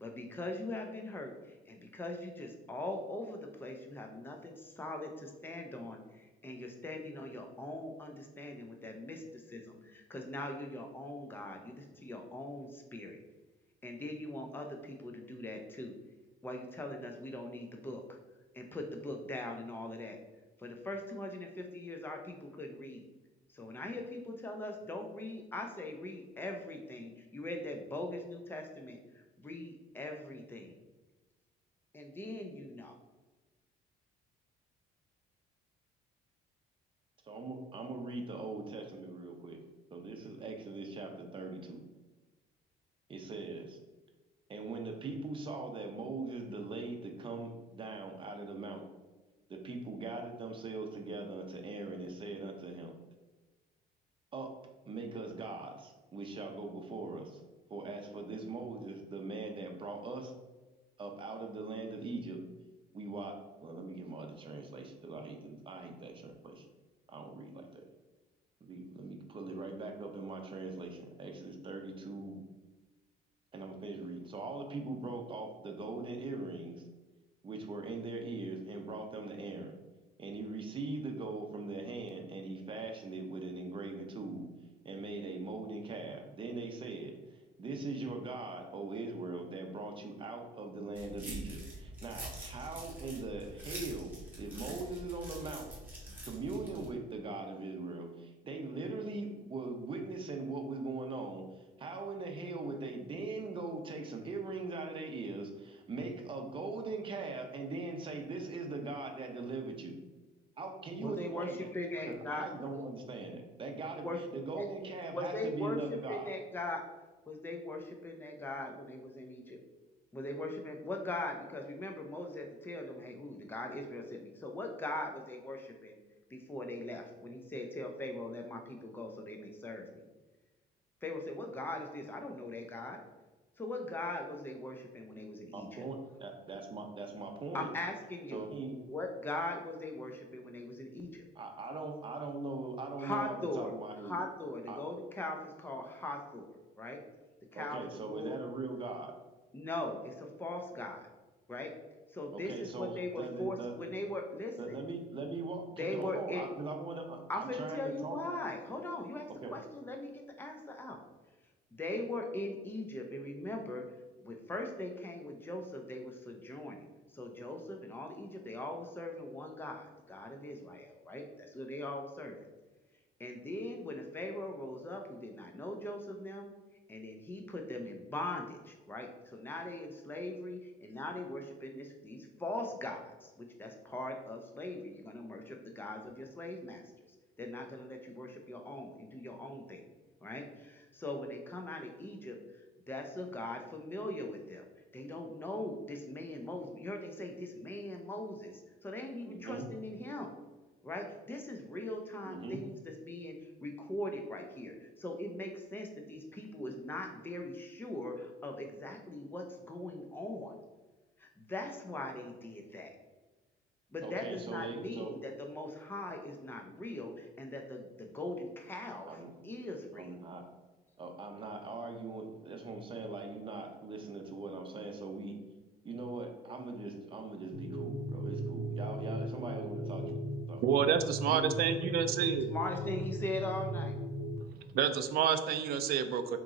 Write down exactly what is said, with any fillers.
But because you have been hurt and because you just all over the place, you have nothing solid to stand on, and you're standing on your own understanding with that mysticism, because now you're your own God. You listen to your own spirit. And then you want other people to do that too, while you're telling us we don't need the book and put the book down and all of that. For the first two hundred fifty years, our people couldn't read. So when I hear people tell us don't read, I say read everything. You read that bogus New Testament. Read everything. And then you know. So I'm, I'm going to read the Old Testament real quick. So this is Exodus chapter thirty-two. It says, "And when the people saw that Moses delayed to come down out of the mountain, the people gathered themselves together unto Aaron and said unto him, Up, make us gods, which shall go before us. For as for this Moses, the man that brought us up out of the land of Egypt, we watch." Well, let me get my other translation, because I hate this, I hate that translation. I don't read like that. Let me, let me pull it right back up in my translation. Exodus thirty-two, and I'm going to finish reading. "So all the people broke off the golden earrings which were in their ears and brought them to Aaron. And he received the gold from their hand, and he fashioned it with an engraving tool and made a molten calf. Then they said, This is your God, O Israel, that brought you out of the land of Egypt." Now, how in the hell is Moses on the mount communing with the God of Israel? They literally were witnessing what was going on. How in the hell would they then go take some earrings out of their ears, make a golden calf, and then say, "This is the God that delivered you"? How can you? Was they worshiping that God? I don't understand it. That God, the golden calf has to be another God. That God. Was they worshiping that God when they was in Egypt? Was they worshiping what God? Because remember, Moses had to tell them, "Hey, who? The God Israel sent me." So what God was they worshiping before they left? When he said, "Tell Pharaoh, let my people go so they may serve me." Pharaoh said, "What God is this? I don't know that God." So what God was they worshiping when they was in Egypt? That, that's my that's my point. I'm asking you, so he, what God was they worshiping when they was in Egypt? I, I don't I don't know I don't Hathor, know. Hathor. The golden calf is called Hathor, right? The calf. Okay, so is that a real God? No, it's a false God, right? So this okay, is so what they were forced the, when they were listening. Let me let me walk. They were on, in. I, I wanna, I'm, I'm going to tell you why. Hold on, you asked okay. the question. Let me get the answer out. They were in Egypt, and remember, when first they came with Joseph, they were sojourning. So Joseph and all of Egypt, they all were serving one God, the God of Israel, right? That's what they all were serving. And then when the Pharaoh rose up, who did not know Joseph now, and then he put them in bondage, right? So now they're in slavery, and now they're worshiping this, these false gods, which that's part of slavery. You're going to worship the gods of your slave masters. They're not going to let you worship your own and do your own thing, right? So when they come out of Egypt, that's a God familiar with them. They don't know this man Moses. You heard they say this man Moses. So they ain't even trusting in him, right? This is real-time things that's being recorded right here. So it makes sense that these people is not very sure of exactly what's going on. That's why they did that. But okay, that does so not mean so that the Most High is not real and that the, the golden cow is real. I'm not, I'm not arguing. That's what I'm saying. Like, you're not listening to what I'm saying. So we, you know what? I'm gonna just, I'm gonna just be cool, bro. It's cool. Y'all, y'all. Somebody want to talk to you. Well, that's the smartest thing you done said. Smartest thing he said all night. That's the smartest thing you done said, bro.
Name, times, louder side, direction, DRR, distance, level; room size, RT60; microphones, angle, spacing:
voice 1, 0.0-13.2 13.8-15.9 16.4-18.0 18.5-20.2 20.6-23.0 23.5-29.0 29.4-30.8 31.9-32.9 111.0-112.8 114.0-114.2 114.6-114.7 115.1-115.8 116.1-116.8 117.3-119.6 120.1-126.0 126.3-130.1 131.0-133.0 133.6-135.8 137.5-138.5 138.9-141.3 143.0-143.7 144.0-147.0 147.5-148.4 149.5-151.0 151.5-151.7 152.1-154.8 155.8-156.4 157.3-159.3 159.5-161.0 161.7-163.8 164.2-166.8 167.1-172.3 173.2-176.5 176.9-186.8 187.4-189.8 190.2-192.4 192.9-194.6 194.9-200.3 200.8-210.5 211.2-212.9 213.9-220.2 232.5-233.9, left 1 dB, 10° left, 3 dB, 0.6 m, -41 dB
voice 2, 37.2-39.6 39.9-41.8 43.1-43.8 44.5-48.8 49.5-52.9 54.3-54.5 54.9-57.4 57.7-60.3 61.0-62.4 62.9-66.6 67.1-67.8 68.6-72.4 73.5-76.8 77.4-79.8 80.2-84.5 84.8-94.1 94.4-95.7 96.3-110.0 110.6-111.7 112.1-116.3 135.5-137.7 138.3-138.8 141.3-144.2 144.7-144.8 147.5-149.1 152.3-153.8 154.6-158.2 159.4-159.5 199.2-199.7 202.2-202.6 214.0-215.1 219.1-219.3 219.9-220.4 221.0-225.4 225.8-230.1 230.5-230.8 231.3-231.4, right 3 dB, 30° right, 3 dB, 0.7 m, -41 dB
sound 1, 90.9-96.9, right 1 dB, 10° right, 1.5 m, -46 dB
sound 2, 227.5-234.4, right 1 dB, 30° left, 1.0 m, -38 dB
voice 3, 230.6-232.5 234.7-236.4, right 8 dB, 65° right, 10 dB, 0.4 m, -29 dB
3.6 x 3.0 x 3.7 m, 1.2 s
cardioid pair, 110°, 17 cm